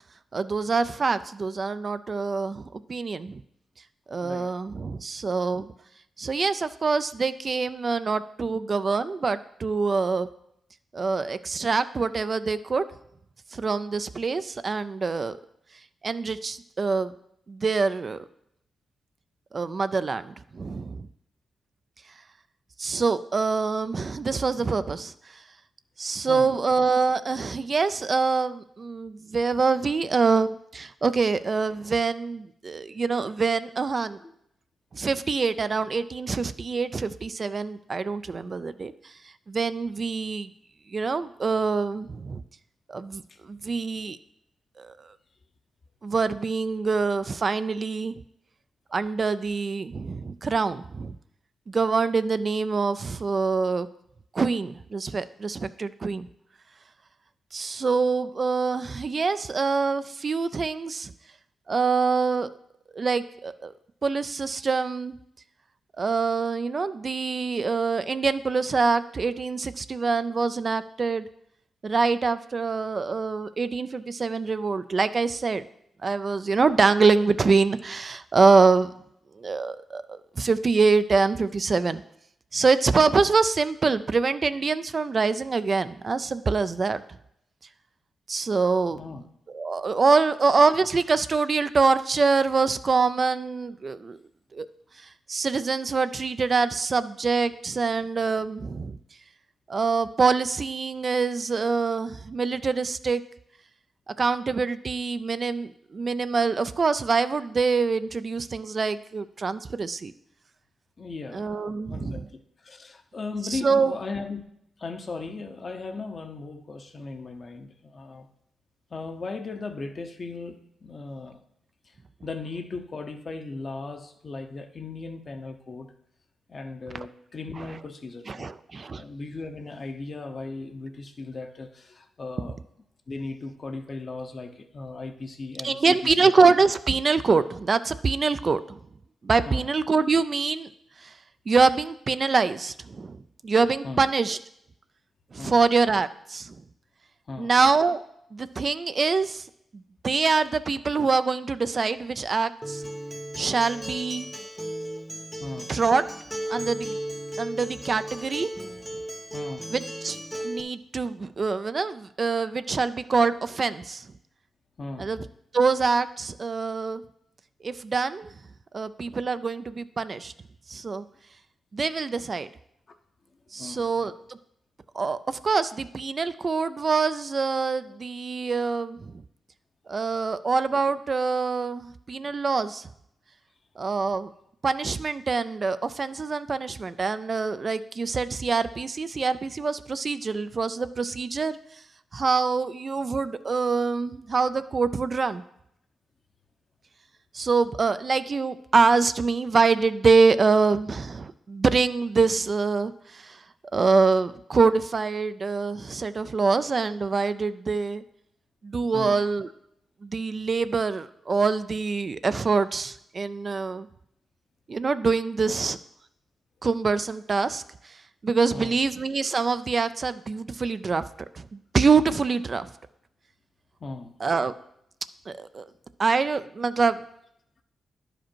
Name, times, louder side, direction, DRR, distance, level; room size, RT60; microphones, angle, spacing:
voice 1, 0.3-3.4 4.1-5.7 6.2-10.3 10.9-12.8 13.5-15.4 16.0-17.1 17.5-18.2 19.5-21.1 22.8-25.1 26.0-34.2 34.9-38.9 39.5-40.5 40.9-42.4 42.9-44.2 44.8-44.9 46.0-48.1 48.9-51.1 51.7-53.9 54.3-56.3 57.5-61.1 61.7-62.5 62.9-63.7 64.0-65.1 66.0-71.3 71.8-75.6 76.0-78.9 79.4-82.0 82.5-87.0 88.3-89.0 89.5-94.2 94.5-94.7 95.3-99.0 99.7-103.2 104.2-110.1 111.3-112.3 113.5-113.9 128.3-129.0 135.6-138.8 139.2-140.7 141.0-141.1 141.5-144.4 145.3-146.6 147.4-148.0 148.3-149.4 150.0-152.8 153.3-154.3 155.7-156.0 156.5-157.0 157.4-158.5 159.7-160.2 160.4-164.0 165.0-165.2 165.5-167.0 167.6-168.3 168.7-170.3 170.7-171.0 171.7-172.5 173.5-174.1 174.9-179.2 179.9-182.9 183.8-184.3 184.6-191.6 192.1-195.4 197.3-203.4 203.7-208.0 208.6-209.5 210.0-213.9 214.7-215.8 216.6-217.6 218.2-221.1 221.3-222.7 224.2-224.5 225.3-225.6 226.0-227.0, right 4 dB, 45° right, 13 dB, 0.4 m, -25 dB
voice 2, 4.2-4.5 26.3-26.5 34.2-34.3 43.3-43.4 89.0-89.2 111.0-111.5 111.9-114.4 114.8-118.3 118.9-121.4 121.9-122.0 122.2-125.9 126.5-128.5 129.0-132.6 133.1-136.2 139.5-139.7 143.8-144.1 145.4-145.6 147.3-147.5 155.4-155.7 159.3-159.7 164.8-165.1 172.9-173.0 173.6-173.9 208.9-209.2 218.5-218.8 223.8-224.1, left 3 dB, 45° left, 7 dB, 0.8 m, -37 dB
Acoustic guitar, 152.6-160.6, right 1 dB, ahead, 0.8 m, -35 dB
10.5 x 5.0 x 4.5 m, 0.76 s
cardioid pair, 75°, 0 cm